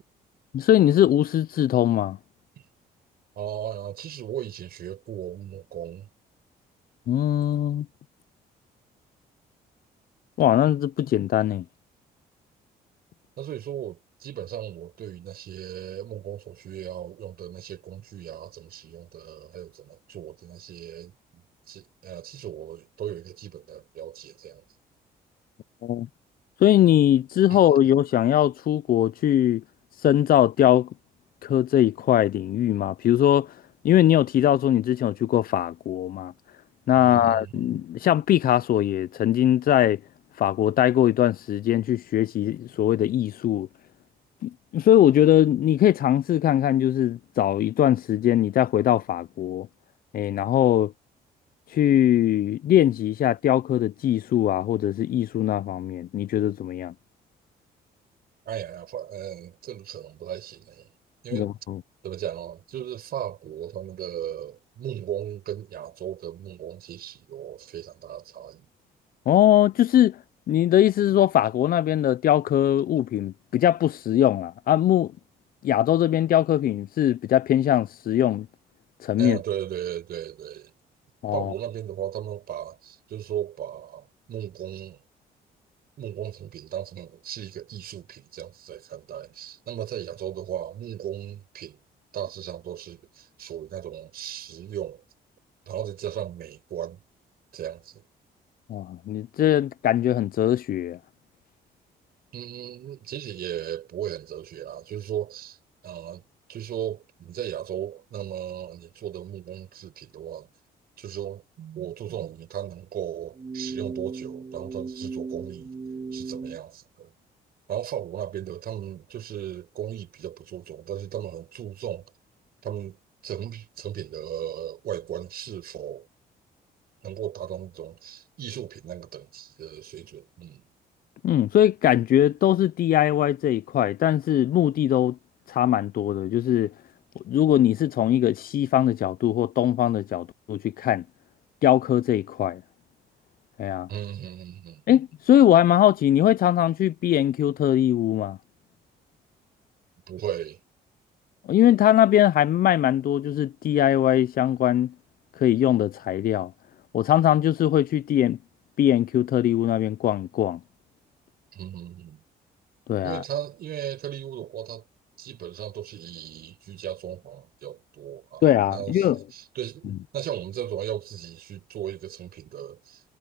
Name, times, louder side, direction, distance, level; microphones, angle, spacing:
voice 1, 0.5-2.2 7.1-7.9 10.4-11.6 25.8-26.1 26.6-29.6 30.0-30.9 31.4-33.5 33.8-36.3 36.9-40.0 40.4-43.7 44.4-49.7 50.1-50.9 51.7-56.9 61.3-61.8 69.3-70.1 70.5-75.1 75.6-78.5 79.0-79.4 81.2-81.5 98.7-101.0 131.2-135.2 135.5-136.7 137.3-141.0 141.6-142.6 143.6-143.9 144.9-148.4 151.5-154.9 155.4-156.5 156.9-158.4 158.8-160.6 162.9-163.2 168.4-169.2, left 11 dB, 60° left, 0.6 m, -21 dB
voice 2, 3.4-6.1 13.4-24.6 27.5-27.6 37.0-37.7 58.5-60.9 61.2-61.5 62.0-68.7 79.2-80.7 81.3-85.0 86.0-91.8 92.1-95.0 95.7-97.0 97.5-98.0 102.3-105.6 105.8-106.2 106.5-110.5 111.0-115.7 116.1-117.1 117.7-122.1 122.6-126.1 127.0-130.6 143.9-144.8 150.1-150.6 161.5-162.2 163.0-164.9 165.2-173.0, right 10 dB, 65° right, 5.7 m, -36 dB
sound 1, 113.3-116.6, right 4 dB, 30° right, 2.2 m, -36 dB
cardioid pair, 115°, 17 cm